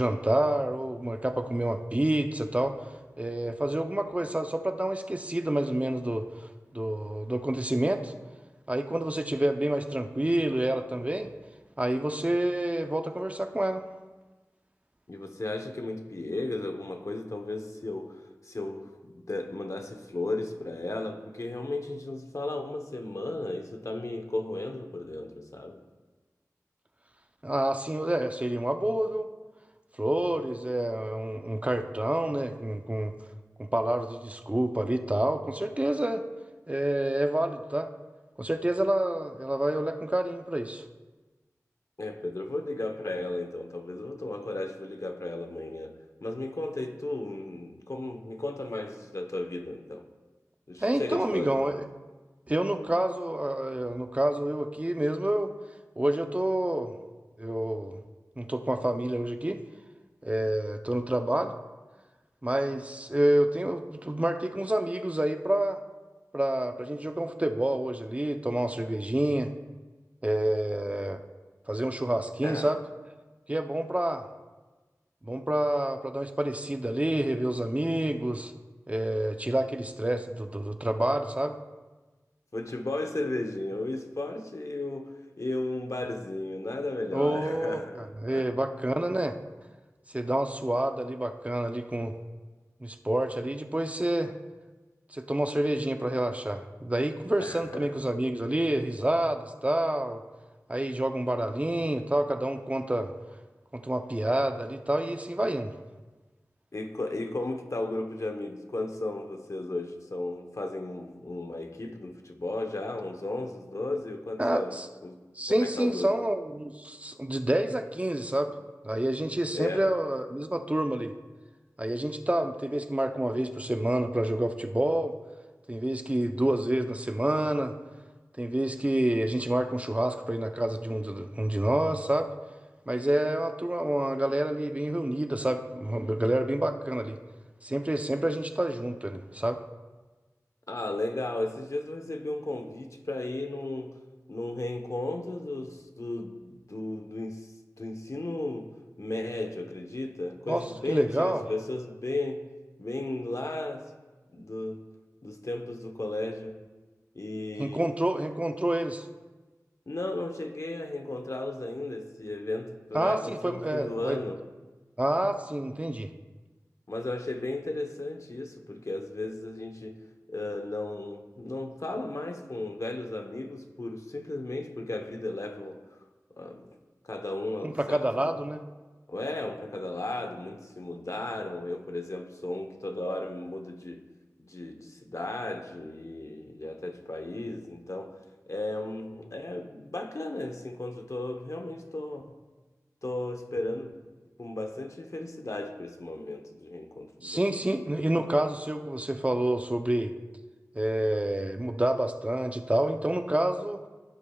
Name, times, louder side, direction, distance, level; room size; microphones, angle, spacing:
voice 1, 0.0-2.8 3.2-8.1 8.7-11.3 11.8-13.8 27.4-29.3 30.0-33.1 33.6-36.2 36.7-37.9 38.4-40.8 50.8-51.8 52.5-55.5 56.0-56.9 57.4-58.0 58.4-59.6 60.2-61.5 62.4-65.8 66.3-69.5 70.2-71.2 71.7-72.8 73.5-74.2 75.2-78.5 78.9-81.6 87.1-89.4 90.1-92.1 92.8-94.3 95.1-100.2 100.7-103.1 103.7-105.7 114.4-114.9 115.4-118.5 118.8-121.1 121.8-125.1 125.7-127.7 128.4-132.3 132.9-137.2 137.6-139.6 150.5-151.4 157.6-159.1 162.9-164.2 165.0-166.1 177.6-178.6 197.2-200.1 200.7-203.8, right 1 dB, 25° right, 0.7 m, -28 dB
voice 2, 15.1-25.8 42.0-50.1 50.7-51.7 72.4-72.7 82.5-88.5 97.4-98.0 106.7-115.2 115.5-116.2 119.5-119.9 140.7-144.0 144.3-148.7 149.0-152.5 152.8-153.9 154.3-154.8 155.2-156.6 157.1-157.9 159.9-164.4 166.9-170.0 170.3-176.0 176.3-176.7 177.0-178.4 179.1-184.0 184.4-188.2 188.5-192.4 193.0-194.1 194.4-197.6, left 2 dB, 60° left, 1.0 m, -35 dB
16.0 x 8.3 x 2.4 m
wide cardioid pair, 55°, 6 cm